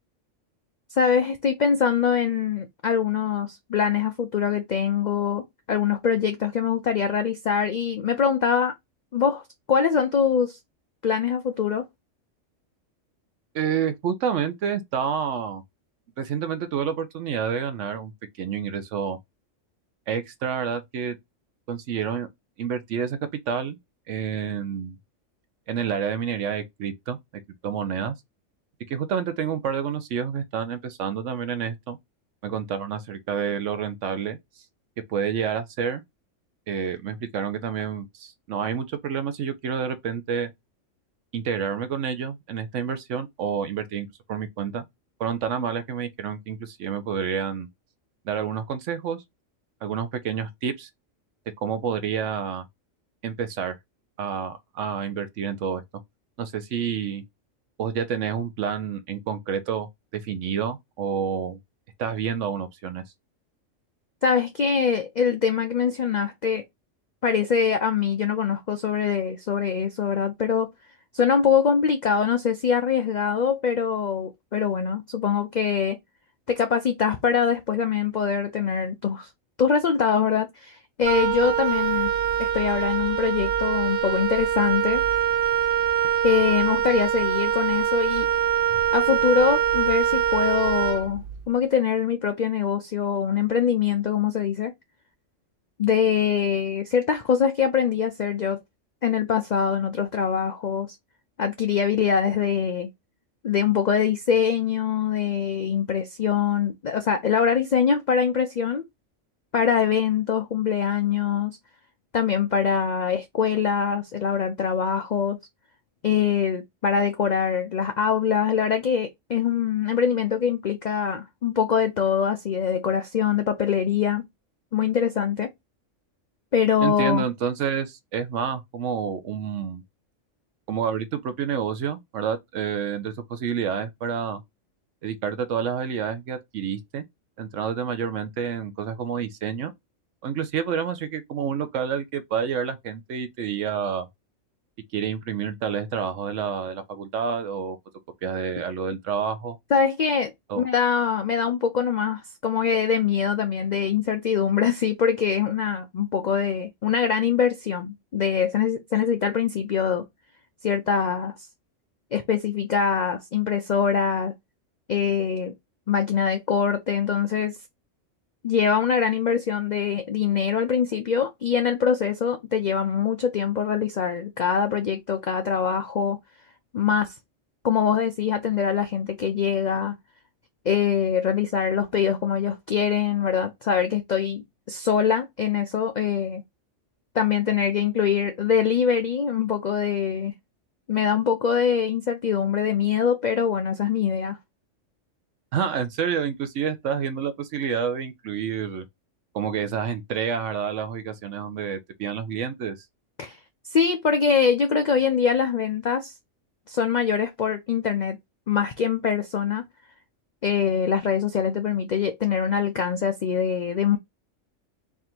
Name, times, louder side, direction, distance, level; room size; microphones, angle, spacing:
voice 1, 0.9-8.7 9.1-9.4 9.7-10.6 11.0-11.8 64.2-66.6 67.2-70.7 71.1-76.0 76.5-79.3 79.6-82.1 82.4-85.0 86.2-88.3 88.9-94.7 95.8-98.6 99.0-101.0 101.4-102.9 103.4-108.8 109.5-111.6 112.1-115.4 116.0-124.2 124.7-125.5 126.5-127.2 149.7-160.1 160.6-161.3 162.1-164.3 164.9-165.5 165.9-167.6 168.4-176.2 176.7-177.2 177.6-180.0 180.7-186.4 187.1-190.3 190.9-194.4 203.2-203.4 203.7-206.1 206.7-208.2 208.5-209.7 210.4-214.0, left 7 dB, 75° left, 0.4 m, -23 dB
voice 2, 13.5-15.6 16.2-18.1 18.4-19.2 20.1-21.1 21.7-22.3 22.6-23.2 23.5-23.8 24.1-25.0 25.7-27.2 27.6-28.2 28.9-32.0 32.4-34.4 35.1-36.0 36.7-40.5 41.3-44.8 45.2-47.7 48.2-49.2 49.8-50.9 51.6-52.6 53.2-53.7 54.2-55.8 56.4-57.2 57.8-61.6 62.0-63.0 126.8-129.8 130.7-134.4 135.0-137.0 137.4-139.7 140.2-144.1 144.9-147.8 148.2-149.6 150.5-150.6 195.5-198.8 199.3-202.8, right 7 dB, 75° right, 1.0 m, -28 dB
Wind instrument woodwind instrument, 81.0-91.5, right 10 dB, 55° right, 0.7 m, -24 dB
3.4 x 2.5 x 4.3 m
omnidirectional pair, 1.3 m